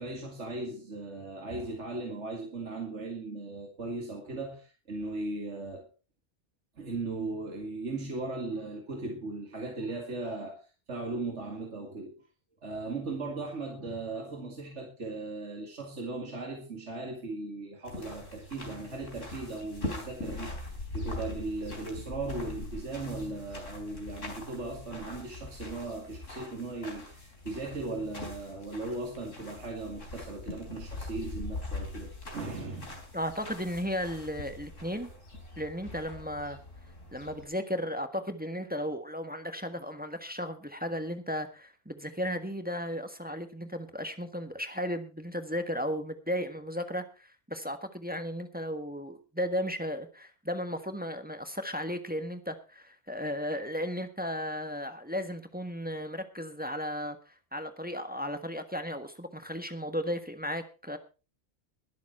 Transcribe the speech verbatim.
فأي شخص عايز آه، عايز يتعلم او عايز يكون عنده علم آه، كويس او كده، انه ي- انه يمشي ورا ال- الكتب والحاجات اللي هي فيها فيها علوم متعمقه وكده. آه، ممكن برضه احمد آه، اخد نصيحتك آه، للشخص اللي هو مش عارف مش عارف يحافظ على التركيز. يعني هل التركيز او الذاكره دي بتبقى بال- بالاصرار والالتزام، ولا او يعني بتبقى اصلا عند الشخص ان هو في شخصيته ان هو ي- يذاكر، ولا ولا هو اصلا بتبقى حاجه مكتسبه كده ممكن الشخص يلزم نفسه او كده؟ اعتقد ان هي ال- الاتنين. لان انت لما لما بتذاكر، اعتقد ان انت لو لو ما عندكش هدف او ما عندكش شغف بالحاجه اللي انت بتذاكرها دي، ده هيأثر عليك ان انت ما تبقاش ممكن ما تبقاش حابب ان انت تذاكر او متضايق من المذاكره. بس اعتقد يعني ان انت لو ده ده مش ه- ده من المفروض ما, ما يأثرش عليك. لان انت آه، لان انت لازم تكون مركز على على طريقه على طريقك يعني او اسلوبك. ما تخليش الموضوع ده يفرق معاك.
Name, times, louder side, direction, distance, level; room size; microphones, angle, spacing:
voice 1, 0.0-5.9 6.8-12.2 12.6-33.0, right 2 dB, 70° right, 2.5 m, -38 dB
sound 1, 17.9-37.5, left 2 dB, 85° left, 4.0 m, -42 dB
voice 2, 33.1-35.1 35.6-36.6 37.1-61.0, equal, 5° right, 1.4 m, -35 dB
22.0 x 7.3 x 4.4 m
omnidirectional pair, 1.3 m